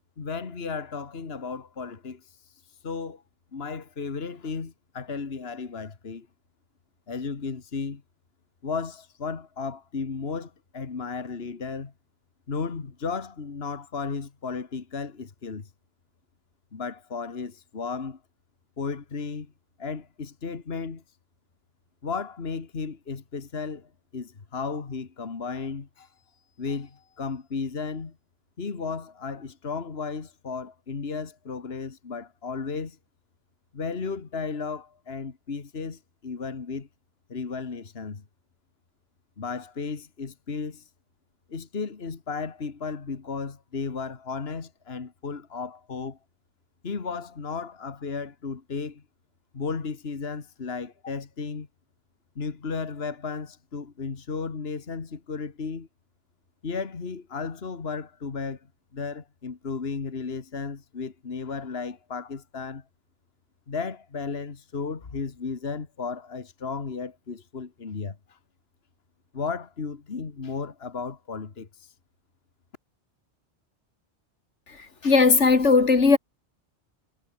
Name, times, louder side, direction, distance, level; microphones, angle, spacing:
voice 1, 0.2-2.4 2.8-3.2 3.5-6.3 7.1-8.0 8.6-11.9 12.5-15.7 16.7-18.2 18.8-19.5 19.8-21.0 22.0-26.1 26.6-28.2 28.6-33.0 33.7-36.9 37.3-38.2 39.4-40.9 41.5-46.2 46.8-49.0 49.5-51.7 52.4-55.9 56.6-58.7 58.9-62.8 63.7-68.4 69.3-71.9, left 5 dB, 60° left, 2.0 m, -34 dB
voice 2, 74.7-76.2, left 4 dB, 80° left, 2.6 m, -18 dB
omnidirectional pair, 1.2 m